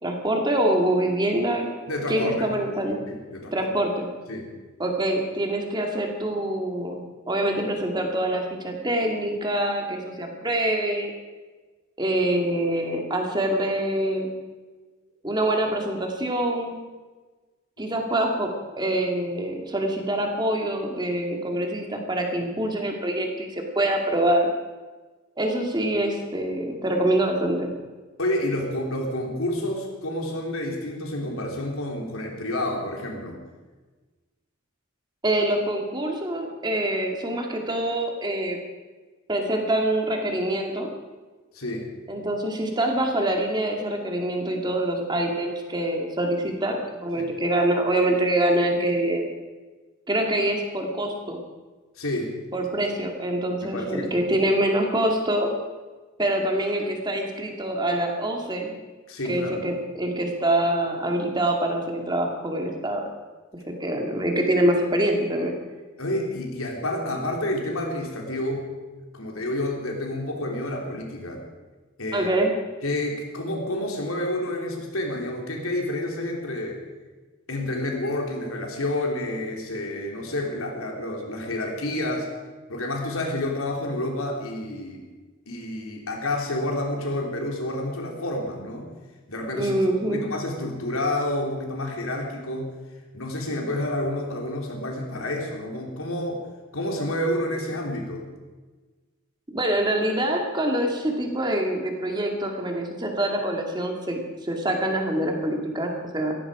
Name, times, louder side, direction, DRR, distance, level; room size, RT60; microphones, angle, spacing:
voice 1, 0.0-1.7 2.1-3.0 3.5-4.1 4.8-7.0 7.3-11.1 12.0-14.3 15.2-16.8 17.8-18.5 18.8-24.5 25.4-27.7 35.2-38.6 39.3-40.9 42.1-49.2 50.1-51.4 52.5-55.5 56.2-58.8 59.2-63.1 63.7-65.5 72.1-72.5 89.5-90.2 99.5-106.4, right 1 dB, 20° right, 2 dB, 2.2 m, -25 dB
voice 2, 1.9-3.5 4.3-4.5 28.2-33.4 41.5-41.9 47.2-47.3 52.0-52.4 53.6-54.1 59.1-59.6 66.0-68.7 69.1-71.4 72.0-72.3 72.8-76.8 77.5-82.3 82.7-85.0 85.5-88.9 89.3-89.7 90.1-92.7 93.1-96.5 96.7-98.2, left 1 dB, 85° left, 1 dB, 3.3 m, -29 dB
17.0 x 14.5 x 4.9 m, 1.3 s
head